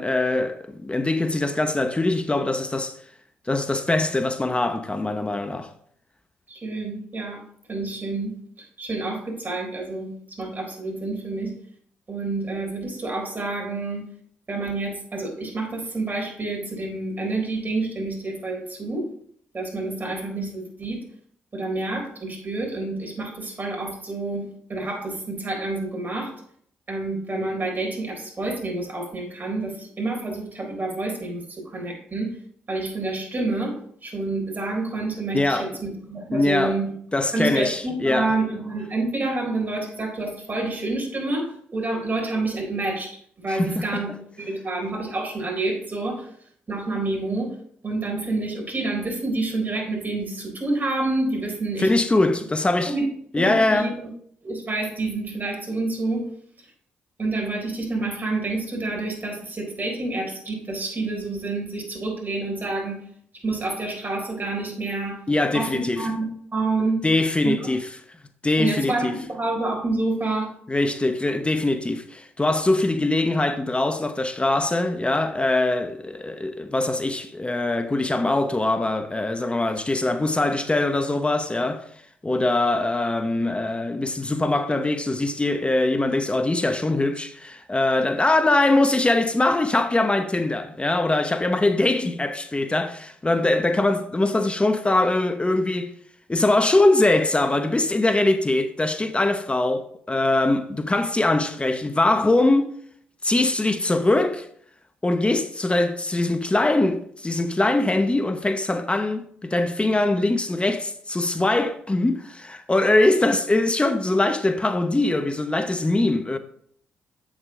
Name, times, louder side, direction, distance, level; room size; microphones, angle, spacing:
voice 1, 0.0-2.9 3.5-5.7 35.3-35.7 36.3-36.7 37.1-38.3 43.6-44.0 51.8-52.9 53.3-53.9 65.3-66.1 67.0-67.9 68.4-69.1 70.7-81.8 82.2-95.9 96.3-102.7 103.2-104.5 105.0-116.4, left 2 dB, 20° left, 0.9 m, -22 dB
voice 2, 6.5-7.4 7.7-8.3 8.8-11.5 12.1-14.1 14.5-19.1 19.5-21.0 21.5-26.3 26.9-32.4 32.7-36.9 37.3-44.1 44.4-46.3 46.7-47.5 47.8-51.9 52.9-53.0 53.4-54.1 54.4-56.3 57.2-63.0 63.4-65.2 65.5-67.0 67.4-67.7 68.6-70.5, right 2 dB, 35° right, 4.0 m, -28 dB
7.9 x 7.5 x 3.6 m
hypercardioid pair, 45°, 5 cm